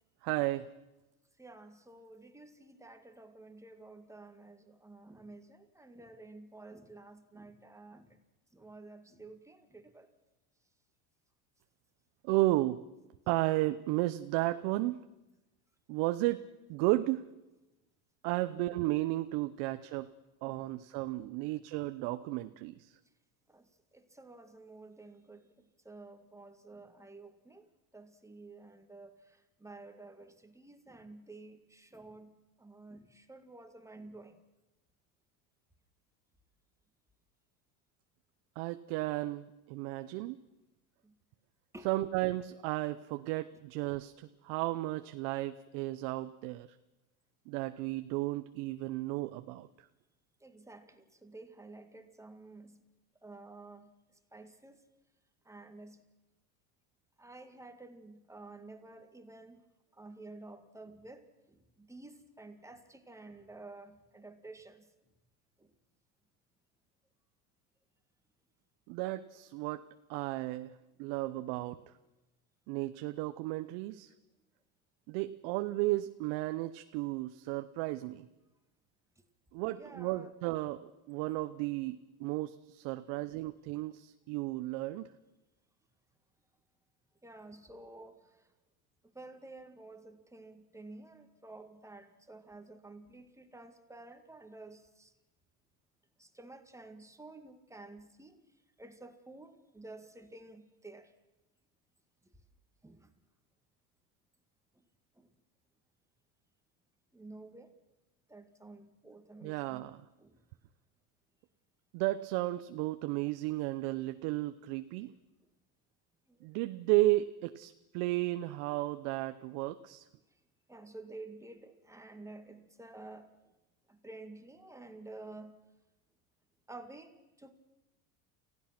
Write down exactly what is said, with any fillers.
Hi. Yeah, so did you see that a documentary about the Amazon, uh, Amazon and the rainforest last night? Uh, it was absolutely incredible. Oh, I missed that one. Was it good? I've been meaning to catch up on some nature documentaries. Uh, It was more than good. It uh, was uh, eye-opening. The sea and the biodiversities, and they showed uh, showed was mind-blowing. I can imagine. Sometimes I forget just how much life is out there that we don't even know about. Exactly. So they highlighted some uh, spices and I had uh, never even uh, heard of the with these fantastic and uh, adaptations. That's what I love about nature documentaries. They always manage to surprise me. What was Yeah, the one of the most surprising things you learned? yeah. So, well, there was a thing, tiny and frog that uh, has a completely transparent and a s- stomach, and so you can see it's a food just sitting there. No way. That sounds both amazing. Yeah, that sounds both amazing and a little creepy. Did they explain how that works? Yeah, so they did, and uh, it's uh, apparently and. Uh, a way to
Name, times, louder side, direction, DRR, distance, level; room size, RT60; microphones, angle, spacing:
voice 1, 0.2-0.7 12.2-12.8 13.3-15.0 15.9-17.3 18.2-20.1 20.4-22.9 38.6-40.4 41.8-46.7 47.5-49.7 68.9-69.8 70.1-70.7 71.0-71.8 72.7-74.1 75.1-78.3 79.5-85.1 109.4-110.0 111.9-115.1 116.4-120.0, right 18 dB, 60° right, 10 dB, 0.9 m, -33 dB
voice 2, 1.4-8.2 8.5-10.1 23.5-23.7 23.9-32.3 32.6-34.4 41.0-41.1 41.7-41.9 50.4-52.8 53.2-53.9 54.3-54.8 55.4-56.1 57.2-59.6 59.9-64.9 65.6-65.7 79.2-79.3 79.8-80.3 87.2-88.5 89.1-95.1 96.2-98.4 98.8-101.1 102.2-102.3 102.8-103.1 104.8-104.9 105.2-105.3 107.1-107.7 108.3-109.9 110.2-110.4 115.0-115.1 116.3-116.5 120.7-123.5 123.9-125.6 126.7-127.5, right 2 dB, 5° right, 7 dB, 1.9 m, -51 dB
29.0 x 16.0 x 6.0 m, 1.0 s
supercardioid pair, 115°, 44 cm